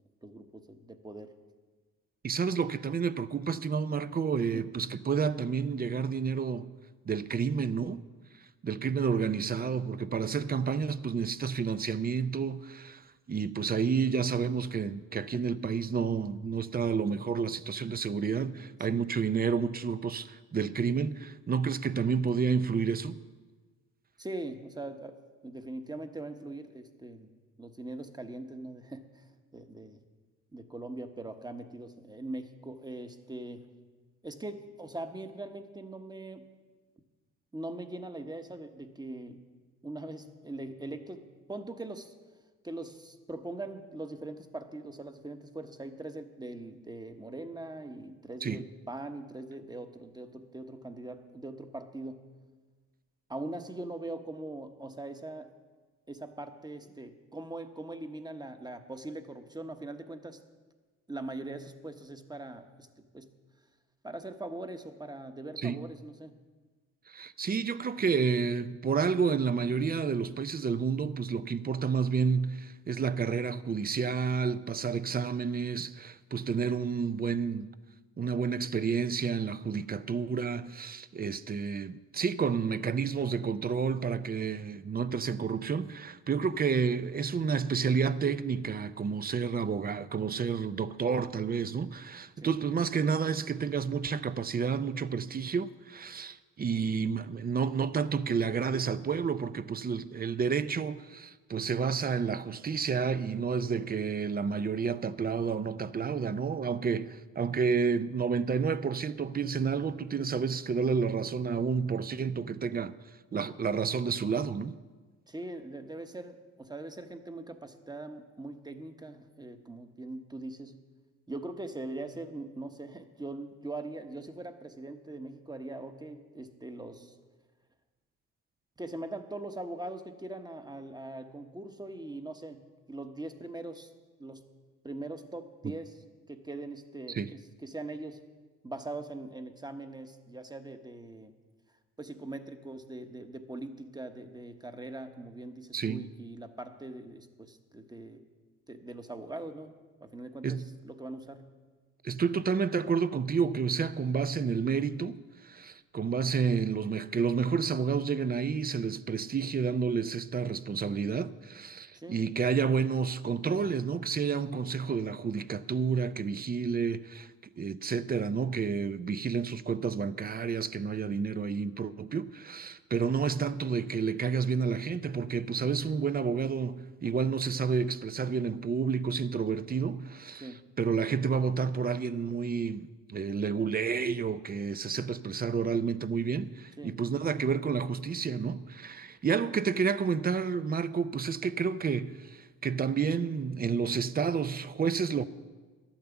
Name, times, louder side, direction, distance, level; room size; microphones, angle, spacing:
voice 1, 0.2-1.3 4.5-4.7 15.3-15.5 18.9-19.0 24.2-25.2 25.4-27.3 27.6-29.2 29.5-30.0 30.5-33.7 34.2-36.5 37.5-39.4 39.8-42.1 42.6-52.2 53.3-55.5 56.1-60.4 61.1-63.3 64.0-66.4 92.4-92.5 115.3-120.8 121.3-127.1 128.8-132.6 132.9-133.9 134.2-134.5 134.8-138.2 138.6-141.3 142.0-148.2 148.7-149.7 150.0-151.5 161.9-162.2 180.4-180.6 186.8-187.0, right 2 dB, 15° right, 1.0 m, -41 dB
voice 2, 2.2-6.7 7.1-8.0 8.6-23.2 48.4-48.6 65.6-65.9 67.1-77.7 78.2-113.0 113.3-114.7 137.1-137.3 145.7-146.0 150.4-150.7 152.0-167.3 167.6-195.2, right 6 dB, 30° right, 0.5 m, -30 dB
12.0 x 8.9 x 7.0 m
cardioid pair, 90°, 30 cm